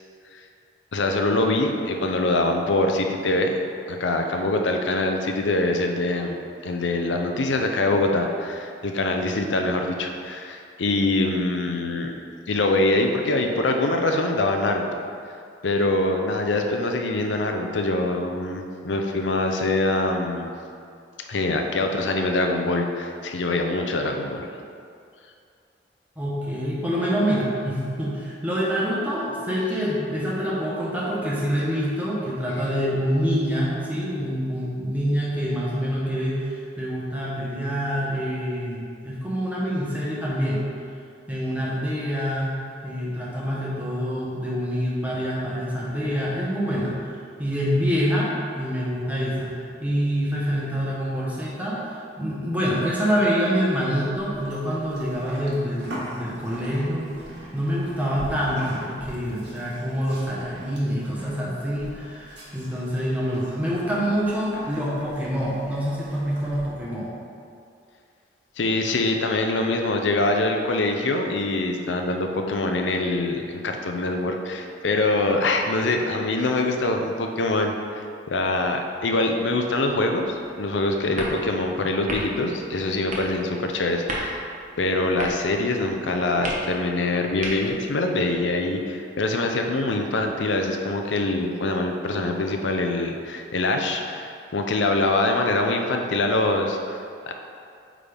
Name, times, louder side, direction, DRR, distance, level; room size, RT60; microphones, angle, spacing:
voice 1, 0.9-3.6 3.9-6.4 6.6-12.1 12.5-14.9 15.6-20.5 21.3-24.5 68.6-78.0 78.3-84.5 84.8-97.3, left 2 dB, 90° left, 3 dB, 0.6 m, -24 dB
voice 2, 26.2-40.6 41.3-46.9 47.4-57.1 57.5-67.1, equal, 10° right, -7 dB, 1.2 m, -26 dB
Livestock farm animals working animals, 54.2-66.6, equal, 70° right, 1.5 m, -42 dB
sound 1, 80.4-87.9, right 1 dB, 45° right, 1.0 m, -36 dB
8.3 x 3.8 x 3.5 m, 2.4 s
head